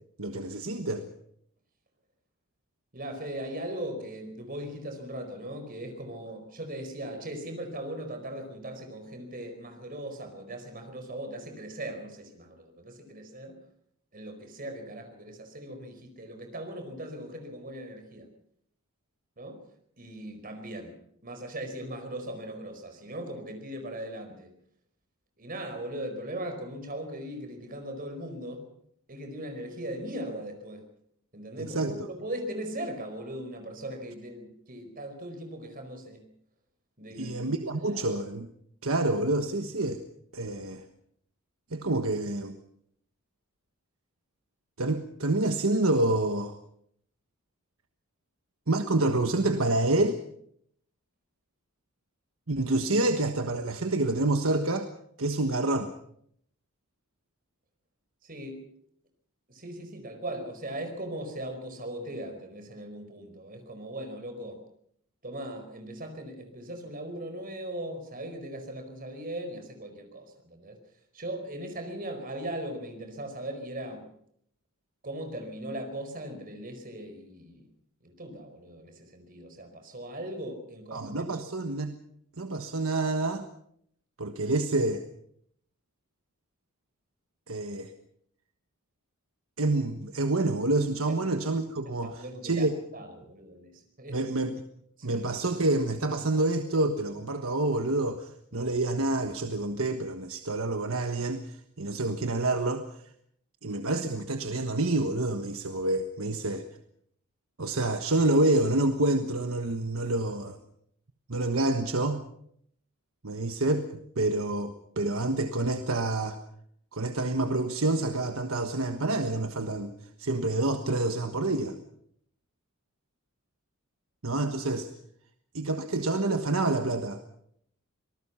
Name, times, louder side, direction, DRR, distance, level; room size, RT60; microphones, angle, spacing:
voice 1, 0.2-1.1 31.6-31.9 37.2-38.5 38.8-40.0 40.3-40.8 41.7-42.5 44.8-46.5 48.7-50.2 52.5-54.9 55.2-55.9 80.9-81.9 82.4-83.4 84.2-85.0 87.5-87.9 89.6-92.7 94.1-94.5 95.0-102.8 103.6-106.6 107.6-110.6 111.3-112.2 113.2-113.9 114.2-116.4 116.9-119.9 120.2-121.8 124.2-124.9 125.5-127.2, right 2 dB, 70° right, 6 dB, 1.4 m, -27 dB
voice 2, 2.9-13.6 14.1-18.3 19.4-19.6 20.0-24.5 25.4-28.6 29.1-30.8 31.3-36.3 37.0-37.4 37.7-38.1 58.2-58.6 59.5-64.6 65.2-70.8 71.1-74.0 75.0-77.6 78.0-81.2 91.1-91.2 92.0-92.7 92.9-94.3 95.0-95.2, right 1 dB, 40° right, 6 dB, 4.8 m, -39 dB
25.5 x 19.5 x 5.7 m, 0.68 s
head